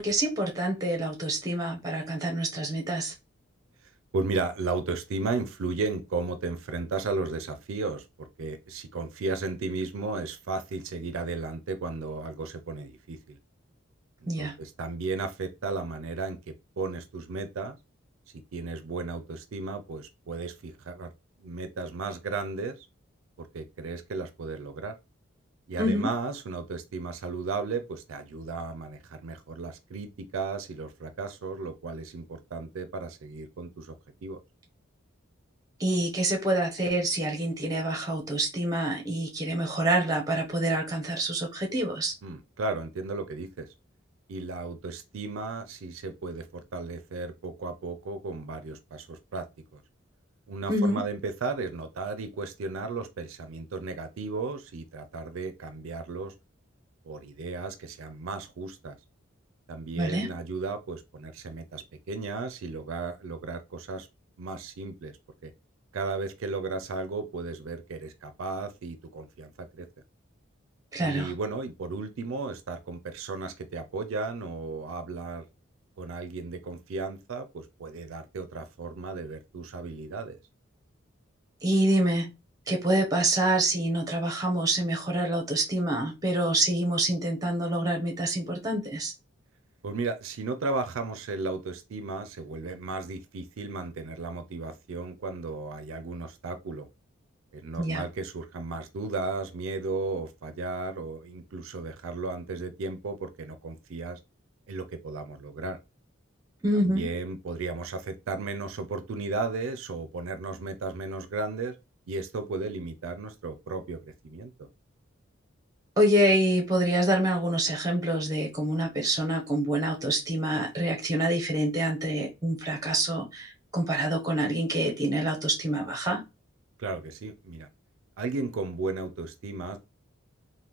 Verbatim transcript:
¿Qué es importante la autoestima para alcanzar nuestras metas? Pues mira, la autoestima influye en cómo te enfrentas a los desafíos, porque si confías en ti mismo es fácil seguir adelante cuando algo se pone difícil. Ya, Entonces también afecta la manera en que pones tus metas. Si tienes buena autoestima, pues puedes fijar metas más grandes porque crees que las puedes lograr. Y ujú, además, una autoestima saludable pues te ayuda a manejar mejor las críticas y los fracasos, lo cual es importante para seguir con tus objetivos. ¿y qué se puede hacer si alguien tiene baja autoestima y quiere mejorarla para poder alcanzar sus objetivos? Mm, claro, entiendo lo que dices. Y la autoestima sí se puede fortalecer poco a poco con varios pasos prácticos. Una forma Ujú, de empezar es notar y cuestionar los pensamientos negativos y tratar de cambiarlos por ideas que sean más justas. También ¿vale? ayuda pues ponerse metas pequeñas y lograr, lograr cosas más simples, porque cada vez que logras algo puedes ver que eres capaz y tu confianza crece. Claro. Y bueno, y por último, estar con personas que te apoyan o hablar con alguien de confianza, pues puede darte otra forma de ver tus habilidades. Y dime, ¿qué puede pasar si no trabajamos en mejorar la autoestima, pero seguimos intentando lograr metas importantes? Pues mira, si no trabajamos en la autoestima, se vuelve más difícil mantener la motivación cuando hay algún obstáculo. Es normal Ya, que surjan más dudas, miedo o fallar o incluso dejarlo antes de tiempo porque no confías en lo que podamos lograr. ujú, También podríamos aceptar menos oportunidades o ponernos metas menos grandes y esto puede limitar nuestro propio crecimiento. Oye, ¿y podrías darme algunos ejemplos de cómo una persona con buena autoestima reacciona diferente ante un fracaso comparado con alguien que tiene la autoestima baja? Claro que sí, mira, alguien con buena autoestima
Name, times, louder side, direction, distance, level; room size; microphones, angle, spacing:
voice 1, 0.0-3.1 14.3-14.5 25.8-26.1 35.8-42.1 50.7-51.0 60.0-60.3 70.9-71.3 81.6-82.3 82.7-89.1 97.8-98.0 106.6-107.1 116.0-126.2, right 1 dB, 15° right, 0.7 m, -26 dB
voice 2, 4.1-13.4 14.2-17.8 18.3-21.1 21.4-22.8 23.4-24.9 25.7-33.9 34.2-34.4 42.2-43.7 44.3-49.5 49.7-49.8 50.5-56.3 57.0-59.0 59.7-64.1 64.4-65.2 65.4-65.5 65.9-69.9 71.0-75.4 76.0-80.4 89.8-96.9 97.5-104.2 104.7-105.8 106.8-111.8 112.1-114.7 126.8-127.7 128.2-129.8, right 3 dB, 75° right, 0.4 m, -34 dB
3.5 x 2.1 x 2.9 m
head